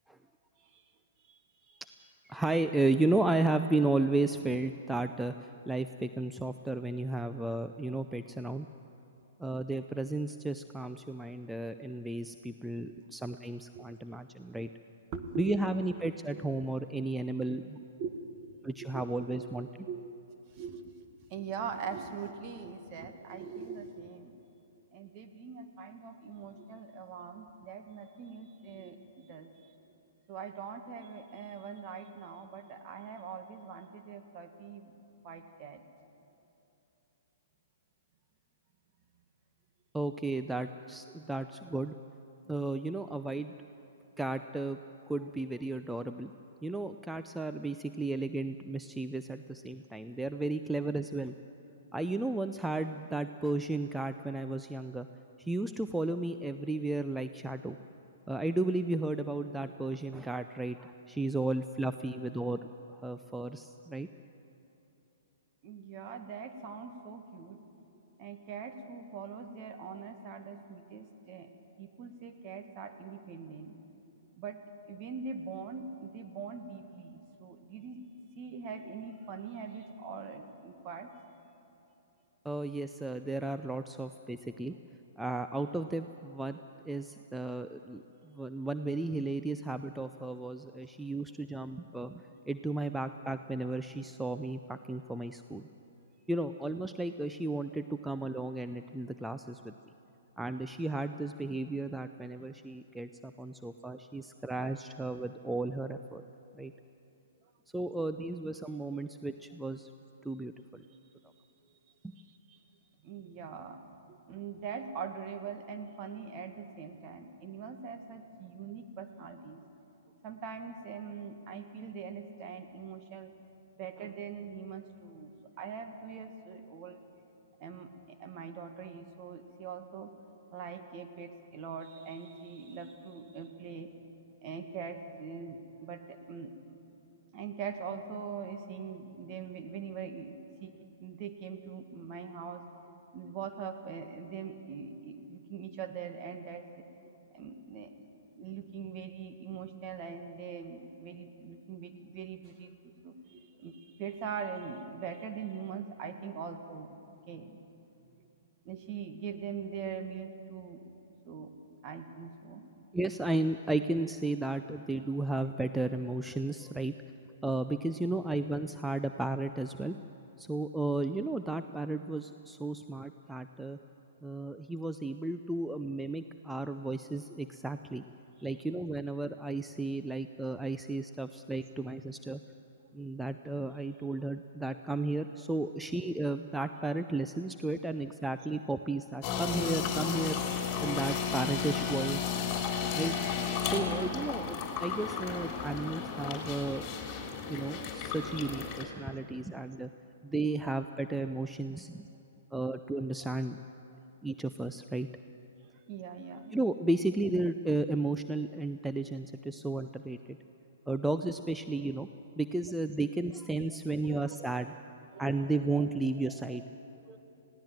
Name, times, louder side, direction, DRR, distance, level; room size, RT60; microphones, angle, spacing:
voice 1, 2.2-8.7 9.4-14.7 15.4-17.8 18.6-19.7 39.9-41.9 42.5-43.5 44.2-44.8 45.1-46.3 46.6-51.3 51.9-55.1 55.4-57.8 58.3-62.6 63.0-64.1 82.4-84.7 85.2-86.6 86.8-95.7 96.3-99.7 100.4-106.2 106.5-106.7 107.7-109.9 110.2-110.8 112.0-112.1 162.9-166.9 167.4-170.0 170.4-173.8 174.2-178.0 178.4-182.4 182.9-190.4 190.8-192.3 192.9-193.1 193.6-196.8 197.5-199.9 200.2-202.1 202.5-203.6 204.2-205.1 206.5-210.4 210.9-212.1 212.4-214.7 215.2-216.6, right 2 dB, 5° right, 8 dB, 0.5 m, -34 dB
voice 2, 15.1-15.5 16.3-16.4 18.0-19.5 19.9-20.0 20.3-20.9 21.3-24.4 24.9-29.7 30.3-35.0 35.2-35.8 65.6-67.6 68.2-71.5 71.8-73.7 74.4-74.6 74.9-78.0 78.4-81.1 111.6-111.8 112.3-112.6 113.0-113.8 114.1-119.6 120.0-123.3 123.8-127.0 127.6-130.1 130.5-133.9 134.4-136.5 137.3-140.7 141.0-147.9 148.4-157.0 157.3-157.6 158.2-158.3 158.7-160.8 161.2-161.5 161.8-162.6 180.1-180.2 191.0-191.1 193.9-194.0 194.4-194.5 200.6-200.7 205.7-206.6 214.0-214.2 215.1-215.9 216.2-217.2, right 6 dB, 35° right, 6 dB, 1.9 m, -42 dB
sound 1, 189.2-198.8, left 6 dB, 30° left, 3.5 m, -34 dB
20.5 x 17.0 x 7.6 m, 2.9 s
hypercardioid pair, 125°, 0 cm